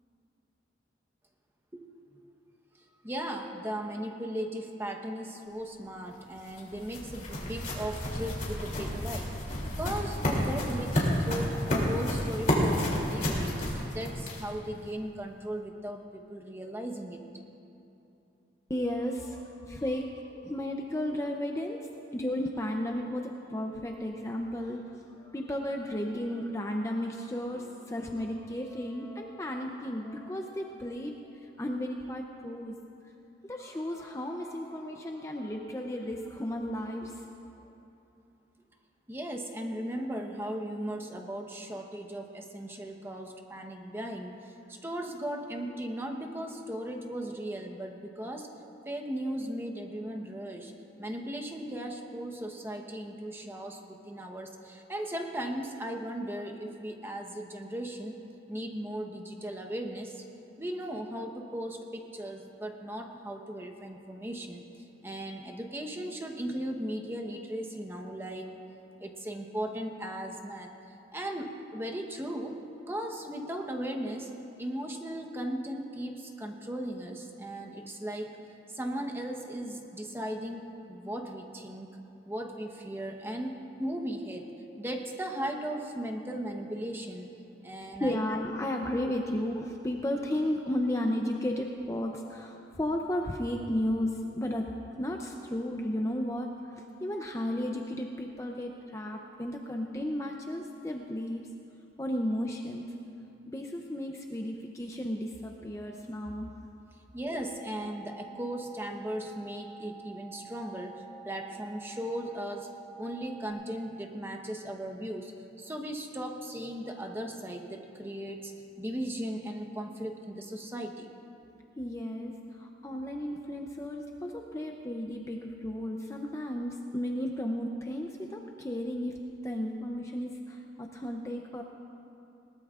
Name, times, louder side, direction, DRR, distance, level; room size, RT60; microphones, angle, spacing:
voice 1, 3.0-9.3 9.8-13.6 13.9-17.2 39.1-48.5 48.8-50.7 51.0-58.2 58.5-60.2 60.6-68.5 69.0-70.7 71.1-72.6 72.9-74.3 74.6-78.4 78.7-87.3 87.6-88.2 107.1-112.7 113.0-115.3 115.6-118.5 118.8-121.1, right 1 dB, 15° right, 3 dB, 1.0 m, -37 dB
sound 1, 6.1-14.7, left 1 dB, 40° left, 2.9 m, -31 dB
voice 2, 18.7-32.7 33.5-37.3 37.6-37.7 88.0-101.5 102.0-102.9 103.5-106.5 121.8-131.6, left 1 dB, 15° left, 2 dB, 0.5 m, -34 dB
sound 2, 107.4-113.5, right 5 dB, 70° left, 3.5 m, -49 dB
21.0 x 19.0 x 2.5 m, 2.8 s
head